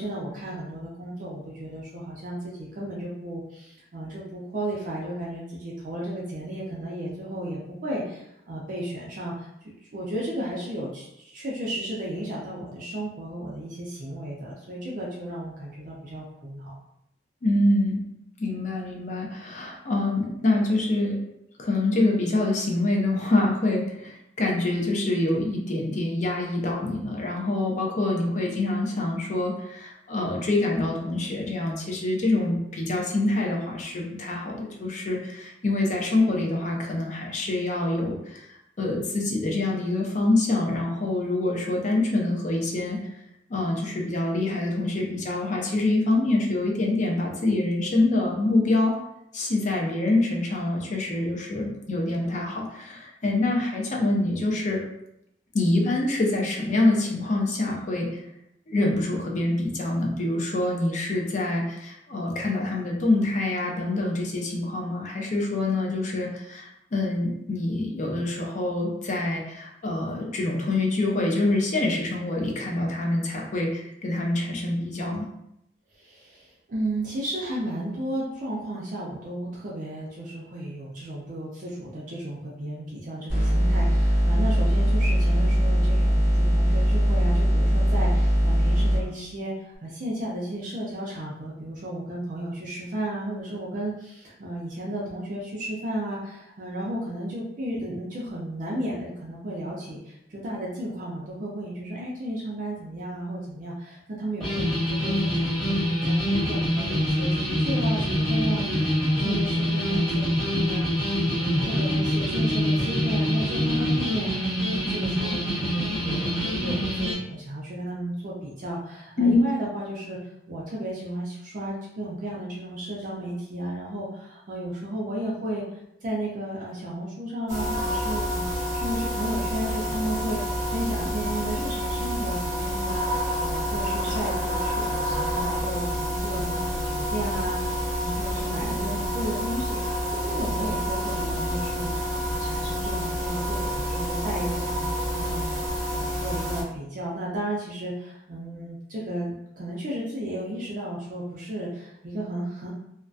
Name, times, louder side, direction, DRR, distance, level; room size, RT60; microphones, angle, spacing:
voice 1, 0.0-16.7 75.9-145.5 145.9-152.7, right 1 dB, 50° right, -5 dB, 0.4 m, -34 dB
voice 2, 17.4-18.0 18.4-21.2 21.6-43.1 43.5-48.9 49.3-54.8 55.5-58.2 58.7-75.3 119.2-119.4, left 2 dB, 45° left, 0 dB, 0.5 m, -26 dB
sound 1, 83.3-89.0, equal, 65° left, 1.0 m, -21 dB
sound 2, 104.4-117.1, equal, ahead, 1.1 m, -25 dB
sound 3, 127.5-146.6, equal, 20° right, 0.8 m, -28 dB
2.3 x 2.1 x 2.5 m, 0.81 s
head